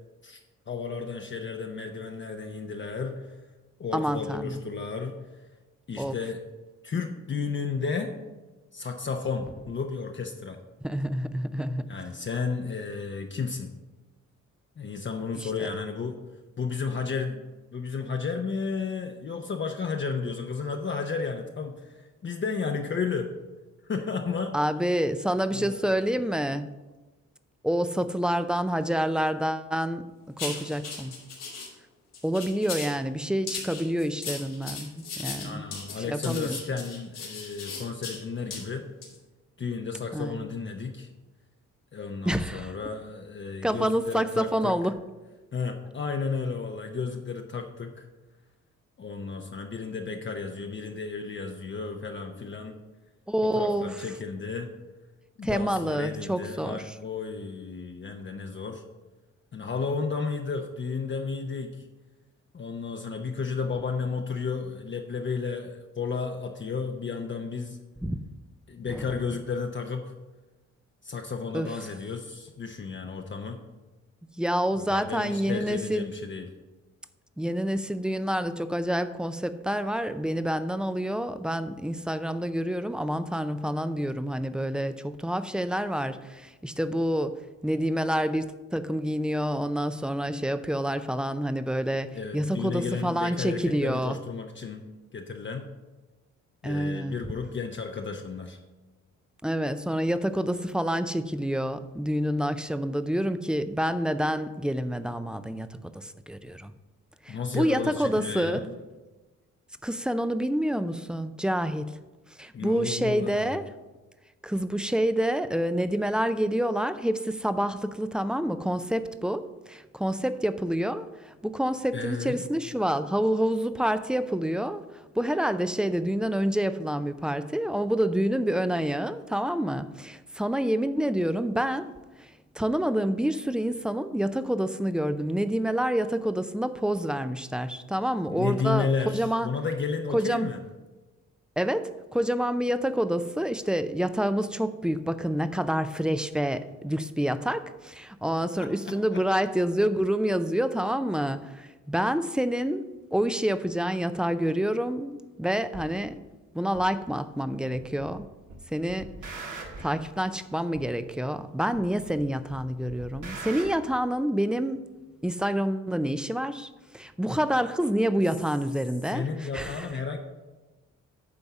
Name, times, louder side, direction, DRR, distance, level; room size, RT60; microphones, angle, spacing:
voice 1, 0.7-3.3 3.8-5.4 5.9-6.4 6.8-8.2 8.7-10.6 11.9-13.7 14.8-16.2 16.6-17.4 17.7-23.3 23.8-24.5 25.5-26.1 35.3-38.9 39.6-41.1 41.9-44.8 45.5-48.1 49.0-52.8 53.4-54.7 55.4-58.8 59.5-61.9 62.5-67.8 68.7-70.1 71.0-73.6 74.8-76.5 92.1-94.8 95.1-95.7 96.6-98.6 107.3-108.7 112.5-113.5 121.9-122.4 138.3-140.6 148.6-149.2 168.2-168.3 169.1-170.2, left 5 dB, 35° left, 3 dB, 0.6 m, -33 dB
voice 2, 3.9-4.6 6.0-6.2 10.8-12.0 15.3-15.5 24.5-26.7 27.6-30.0 30.4-31.2 32.2-35.7 36.1-36.6 40.1-40.5 42.3-42.7 43.6-45.0 53.3-53.9 55.4-56.9 68.0-68.2 68.9-69.1 71.5-71.7 74.4-76.1 77.4-94.2 96.6-97.2 99.4-106.7 107.2-108.6 109.8-112.0 112.4-113.7 114.4-124.9 125.2-131.9 132.2-139.5 140.1-140.5 141.6-156.2 156.5-158.3 158.7-159.1 159.4-159.5 159.8-164.9 165.2-169.9, equal, 5° right, 11 dB, 0.4 m, -28 dB
sound 1, 30.4-31.7 32.1-33.0 33.5-38.2 38.5-38.6 39.0-39.2, left 5 dB, 85° left, 2.9 m, -37 dB
sound 2, 155.7-155.9 156.7-156.8 157.7-158.2 158.5-160.0 160.7-160.8 161.7-162.2 162.5-163.7, right 3 dB, 70° right, 1.9 m, -40 dB
9.6 x 3.5 x 6.9 m, 1.2 s
cardioid pair, 90°, 31 cm